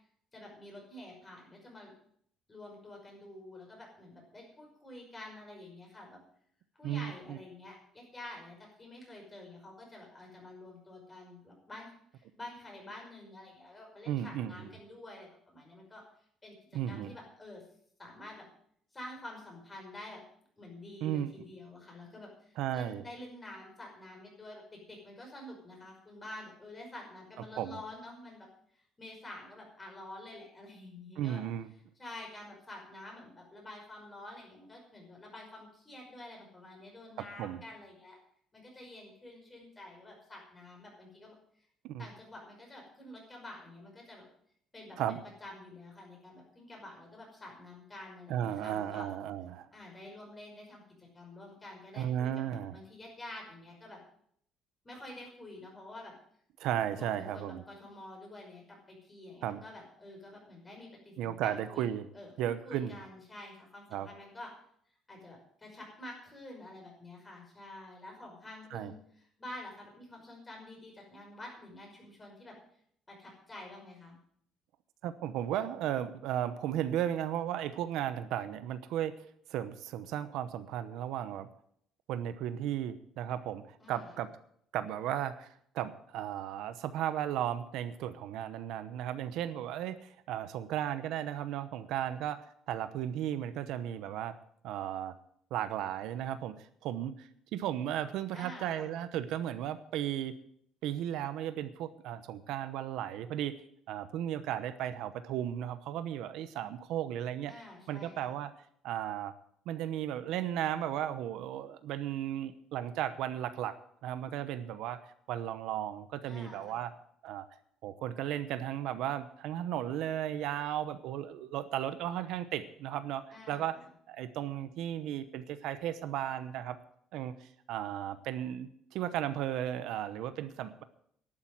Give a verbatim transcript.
จะแบบมีรถแห่ผ่านก็จะมารวมตัวกันดูแล้วก็แบบเหมือนแบบได้พูดคุยกันอะไรอย่างเงี้ยค่ะแบบผู้ใหญ่อืมอืมอะไรอย่างเงี้ยญาติๆอย่างเงี้ยจากที่ไม่เคยเจออย่างเงี้ยเขาก็จะแบบอาจะมารวมตัวกันแบบบ้านบ้านใครบ้านหนึ่งอะไรอย่างเงี้ยแล้วก็มาเล่นสาดอืมอืมอืมน้ำกันด้วยอะไรแบบประมาณเนี้ยมันก็เป็นกิจกรรมที่แบบเออสามารถแบบสร้างความสัมพันธ์ได้แบบเหมือนดีอืมเลยทีเดียวอะค่ะแล้วก็แบบใช่เล่นได้เล่นน้ำสาดน้ำกันด้วยแบบเด็กๆมันก็สนุกนะคะคุณบ้านแบบเออได้สาดน้ำกันมันครับผมร้อนๆเนาะมันแบบเมษาก็แบบอ่าร้อนเลยแหละอะไรอย่างงี้ก็แบบ อืมใช่การแบบสาดน้ำเหมือนแบบระบายความร้อนอะไรอย่างเงี้ยมันก็เหมือนแบบระบายความเครียดด้วยอะไรแบบประมาณนี้โดนๆครับผมน้ำกันอะไรอย่างเงี้ยมันก็จะเย็นขึ้นชื่นใจก็แบบสาดน้ำแบบบางทีก็แบบอืมต่างจังหวัดมันก็จะแบบขึ้นรถกระบะอย่างเงี้ยมันก็จะแบบเป็นแบบเป็นประครับจำอยู่แล้วค่ะในการแบบขึ้นกระบะแล้วก็แบบสาดน้ำกันอะไรออาย่างเงี้ยค่ะมันก็ๆๆๆอ่าได้ร่วมเล่นได้ทำกิจกรรมร่วมกันก็ได้คุยกับแบบอาบางทีญาติๆอย่างเงี้ยก็แบบไม่ค่อยได้คุยเนาะเพราะว่าแบบใช่ใช่เราเป็นครับผมคนแบบกทมด้วยอะไรเงี้ยกลับไปทีอย่างคเงี้ยก็แบบรับเออก็แบบเหมือนได้มีปฏิมีโอสัมพันธ์คุยกาสได้คุยเอ่อพูดคุยเยอะขึ้นกันใช่ค่ะความสัมครับพันธ์มันก็อาจจะแบบกระชับมากขึ้นอะไรแบบเนี้ยค่ะใช่แล้วของทางคุณใช่บ้านล่ะคะแบบมีความทรงจำดีๆจากงานวัดหรืองานชุมชนที่แบบประทับใจบ้างไหมคะครับผมผมว่าเอ่อเอ่อผมเห็นด้วยนะว่าว่าไอ้พวกงานต่างๆเนี่ยมันช่วยเสริมเสริมสร้างความสัมพันธ์ระหว่างแบบคนในพื้นที่นะครับผมกัอาบกับกับแบบว่ากับอ่าสภาพแวดล้อมในส่วนของงานนั้นๆนะครับอย่างเช่นแบบว่าเฮ้ยอ่าสงกรานต์ก็ได้นะครับเนาะสงกรานต์ก็แต่ละพื้นที่มันก็จะมีแบบว่าเอ่อหลากหลายนะครับผมผมที่ผมเอ่อเพิ่งประอาทับใจค่ะล่าสุดก็เหมือนว่าปีปีที่แล้วมันจะเป็นพวกอ่าสงกรานต์วันไหลพอดี อ่าเพิ่งมีโอกาสได้ไปแถวปทุมนะครับเขาก็มีแบบเฮ้ยสามโคกหรืออะไรเงี้ยอามันใช่ค่ะก็แปลว่าอ่ามันจะมีแบบเล่นน้ำแบบว่าโอ้โฮเป็นหลังจากวันหลักๆนะครับมันก็จะเป็นแบบว่าวันรองๆก็จะอามีแบบค่ะว่าอ่าโอ้โฮคนก็เล่นกันทั้งแบบว่าทั้งถนนเลยยาวแบบโอ้โฮรรถแต่รถก็ค่อนข้างติดนะครับเนาะอาแล้วก็ไอ้ตรงที่มีเป็นคล้ายๆเทศบาลนะครับตรงอ่าเป็นที่ว่าการอำเภออ่าหรือว่าเป็นสำ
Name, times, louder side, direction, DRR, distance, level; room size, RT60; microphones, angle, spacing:
voice 1, 0.3-1.9 2.5-6.2 6.7-16.1 16.4-17.6 18.0-18.5 18.9-20.2 20.6-28.5 28.7-31.4 32.0-38.2 38.5-41.7 42.0-44.2 44.7-49.1 49.7-54.0 54.8-56.1 56.9-61.9 62.1-64.5 65.1-72.6 73.1-74.2 83.8-84.2 98.3-98.9 107.5-108.4 116.2-116.8 123.3-123.9, left 1 dB, 20° left, 0 dB, 5.6 m, -49 dB
voice 2, 6.8-7.4 14.1-14.5 16.7-17.1 21.0-21.3 22.6-23.0 27.6-27.8 31.2-31.7 37.4-37.6 41.8-42.0 45.0-45.2 48.3-49.7 52.0-52.8 56.6-57.6 59.4-59.6 61.2-62.1 62.4-63.0 63.9-64.1 68.7-68.9 75.0-79.1 79.5-81.5 82.1-84.3 84.7-85.5 85.7-94.3 94.6-95.1 95.5-100.4 100.8-103.6 103.9-107.5 107.9-108.5 108.8-109.3 109.7-113.7 114.0-115.0 115.3-116.9 117.2-117.4 117.8-123.8 124.1-126.8 127.1-130.8, right 11 dB, 75° right, 12 dB, 0.9 m, -35 dB
11.5 x 8.8 x 7.8 m, 0.68 s
cardioid pair, 135°, 0 cm